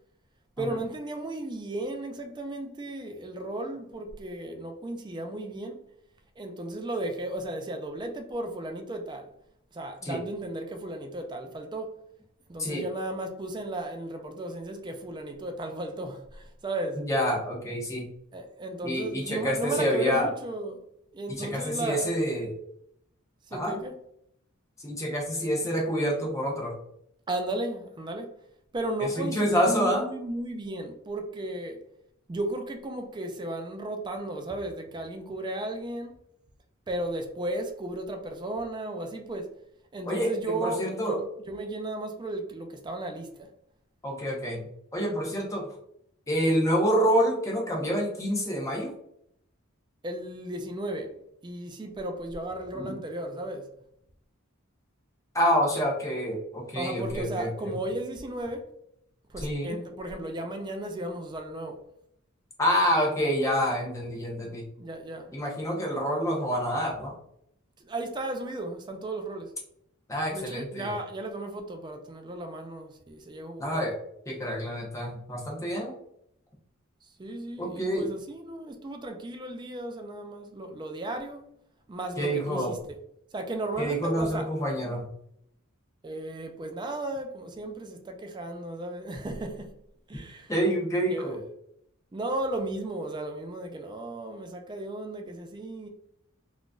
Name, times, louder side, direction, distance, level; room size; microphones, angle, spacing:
voice 1, 0.6-5.8 6.4-9.3 9.7-11.9 12.5-17.1 18.3-20.8 21.1-22.1 23.5-23.9 27.3-28.3 28.7-31.8 32.3-36.1 36.9-39.5 39.9-43.5 50.0-51.1 51.4-53.7 56.8-58.6 59.3-61.8 64.4-65.4 67.9-69.5 70.3-73.8 77.2-81.5 81.9-82.8 83.3-84.5 86.0-89.8 90.1-90.5 91.1-91.4 92.1-95.9, right 1 dB, 20° right, 0.3 m, -35 dB
voice 2, 16.9-18.1 18.8-20.3 21.3-22.5 23.5-23.8 24.8-26.7 29.0-30.0 40.0-41.2 44.0-45.7 46.3-48.9 52.7-53.0 55.3-57.8 59.4-59.8 62.6-64.7 65.3-67.2 70.1-70.9 73.6-74.0 74.3-75.9 77.6-78.1 82.2-82.7 83.8-85.1 90.5-91.4, equal, 15° left, 0.8 m, -27 dB
3.8 x 2.4 x 2.3 m
head